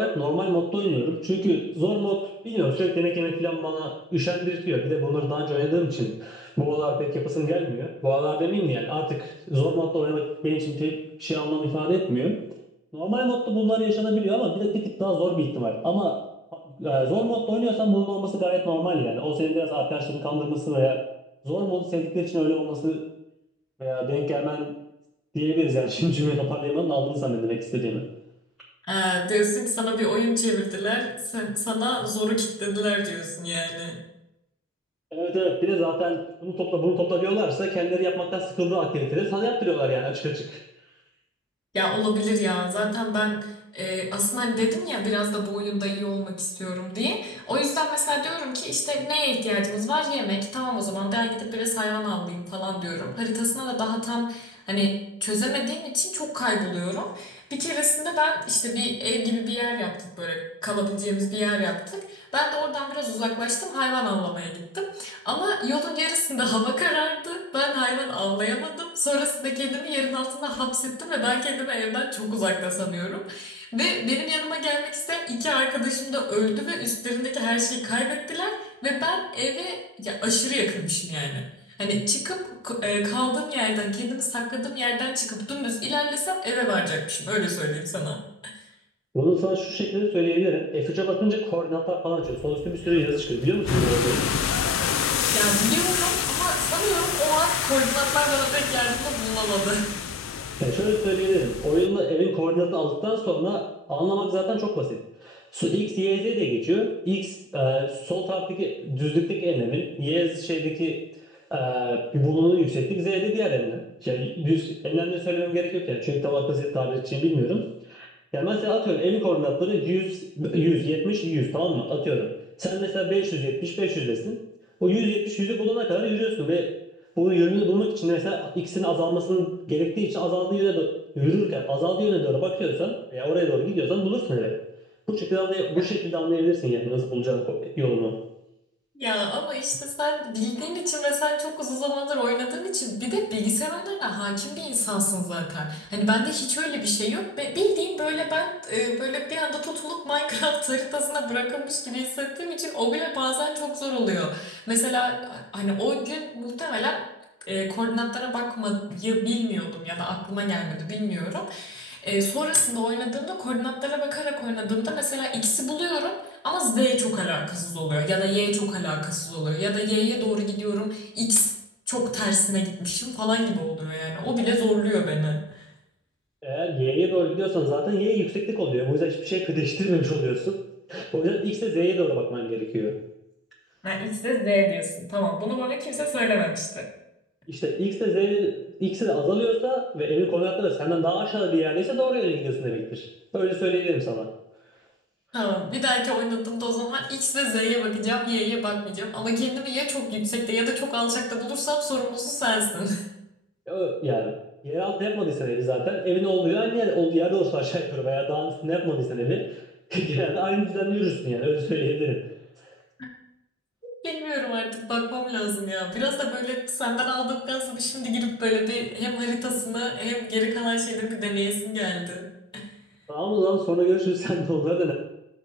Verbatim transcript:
Normal modda oynuyorum. Çünkü zor mod bilmiyorum sürekli yemek yemek falan bana üşendirtiyor. Bir de bunları daha önce oynadığım için bu aralar pek yapasım gelmiyor. Bu aralar demeyeyim de yani artık zor modda oynamak benim için pek bir şey anlam ifade etmiyor. Normal modda bunlar yaşanabiliyor ama bir, de bir tık daha zor bir ihtimal. Ama e, zor modda oynuyorsan bunun olması gayet normal yani. O senin biraz arkadaşların kandırması veya zor modu sevdikleri için öyle olması veya denk gelmen diyebiliriz yani. Şimdi cümleyi toparlayamadım da anladın sen ne demek istediğimi. Ha, diyorsun ki sana bir oyun çevirdiler. Sen, sana zoru kilitlediler diyorsun yani. Evet evet bir de zaten bunu topla bunu topla diyorlarsa kendileri yapmaktan sıkıldığı aktiviteleri sana yaptırıyorlar yani açık açık. Ya olabilir ya. Zaten ben e, aslında hani dedim ya biraz da bu oyunda iyi olmak istiyorum diye. O yüzden mesela diyorum ki işte neye ihtiyacımız var? Yemek. Tamam o zaman ben gidip biraz hayvan avlayayım falan diyorum. Haritasına da daha tam hani çözemediğim için çok kayboluyorum. Bir keresinde ben işte bir ev gibi bir yer yaptık böyle kalabileceğimiz bir yer yaptık. Ben de oradan biraz uzaklaştım hayvan avlamaya gittim. Ama yolun yarısında hava karardı. Ben hayvan avlayamadım. Sonrasında kendimi yerin altına hapsettim ve ben kendimi evden çok uzakta sanıyorum. Ve benim yanıma gelmek isteyen iki arkadaşım da öldü ve üstlerindeki her şeyi kaybettiler. Ve ben eve ya aşırı yakınmışım yani. Hani çıkıp k- e, kaldığım yerden, kendimi sakladığım yerden çıkıp dümdüz ilerlesem eve varacakmışım. Öyle söyleyeyim sana. Bunu sana şu şekilde söyleyebilirim. F üçe bakınca koordinatlar falan açıyor. Sol üstte bir sürü yazı çıkıyor. Biliyor musun bu olayı? Yani biliyorum ama sanıyorum o an koordinatlar bana pek yardımda bulunamadı. Yani şöyle söyleyebilirim. Oyunda evin koordinatını aldıktan sonra anlamak zaten çok basit. Su X, Y, Z diye geçiyor. X e, sol taraftaki düzlükteki enlemin, Y şeydeki e, bir bulunun yükseklik, Z de diğer enlem. Yani düz enlemleri söylemem gerek yok yani. Çünkü tam akıl zil tabir edeceğimi bilmiyorum. Yani mesela atıyorum evin koordinatları yüz, yüz yetmiş, yüz tamam mı? Atıyorum. Sen mesela beş yüz yetmiş, beş yüzdesin. O yüz yetmiş, yüzü bulana kadar yürüyorsun ve bu yönünü bulmak için mesela x'in azalmasının gerektiği için azaldığı yöne doğru yürürken azaldığı yöne doğru bakıyorsan veya oraya doğru gidiyorsan bulursun evi. Bu şekilde anlay bu şekilde anlayabilirsin yani nasıl bulacağın yolunu. Ya ama işte sen bildiğin için ve sen çok uzun zamandır oynadığın için bir de bilgisayar oyunlarına hakim bir insansın zaten. Hani bende hiç öyle bir şey yok. Ve bildiğin böyle ben e, böyle bir anda tutulup Minecraft haritasına bırakılmış gibi hissettiğim için o bile bazen çok zor oluyor. Mesela hani o gün muhtemelen e, koordinatlara bakmayı bilmiyordum ya da aklıma gelmedi bilmiyorum. E, sonrasında oynadığımda koordinatlara bakarak oynadığımda mesela x'i buluyorum ama z çok alakasız oluyor ya da y çok alakasız oluyor ya da y'ye doğru gidiyorum x çok tersine gitmişim falan gibi oluyor yani. O bile zorluyor beni. Eğer y'ye doğru gidiyorsan zaten y yükseklik oluyor. Bu yüzden hiçbir şey değiştirmemiş oluyorsun. O yüzden x'e z'ye doğru bakman gerekiyor. Ha x'de z diyorsun. Tamam. Bunu bana kimse söylememişti. İşte x de z x'i de azalıyorsa ve evin koordinatları senden daha aşağıda bir yerdeyse doğru yöne gidiyorsun demektir. Böyle söyleyebilirim sana. Tamam. Bir dahaki oynadığımda o zaman x ve z'ye bakacağım, y'ye bakmayacağım. Ama kendimi ya çok yüksekte ya da çok alçakta bulursam sorumlusu sensin. Ö- Yani yeraltı yapmadıysan evi zaten evin olduğu yer yer, olduğu yerde olsa aşağı yukarı veya dağın üstünde yapmadıysan evi genelde aynı düzenli yürürsün yani öyle söyleyebilirim. Bilmiyorum artık bakmam lazım ya. Biraz da böyle senden aldıktan sonra şimdi girip böyle bir hem haritasını hem geri kalan şeyleri bir deneyesim geldi. Tamam o zaman sonra görüşürüz sen de onları dene.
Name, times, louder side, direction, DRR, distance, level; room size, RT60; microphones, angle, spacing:
voice 1, 0.0-12.4 12.9-16.2 16.8-21.0 21.4-23.0 23.8-24.7 25.3-28.1 35.1-40.6 89.1-94.2 95.6-95.8 100.6-103.6 103.9-104.9 105.2-111.0 111.5-122.3 122.6-124.4 124.8-126.7 127.2-130.9 131.1-134.5 135.1-138.1 176.4-180.6 180.9-182.9 187.5-193.1 193.3-194.3 203.7-204.3 204.6-209.6 209.9-212.2 223.1-224.9, equal, ahead, -5 dB, 1.0 m, -25 dB
voice 2, 28.9-34.0 41.7-54.9 55.2-81.4 81.8-82.4 82.6-88.2 88.4-88.5 95.3-99.9 135.7-135.8 139.0-157.0 157.5-171.5 171.9-175.7 183.8-186.8 195.3-203.0 213.0-213.1 214.0-222.2 222.5-222.7, left 1 dB, 25° left, -4 dB, 2.1 m, -26 dB
sound 1, 92.2-101.9, left 8 dB, 85° left, 0.5 m, -28 dB
13.0 x 6.0 x 2.7 m, 0.85 s
head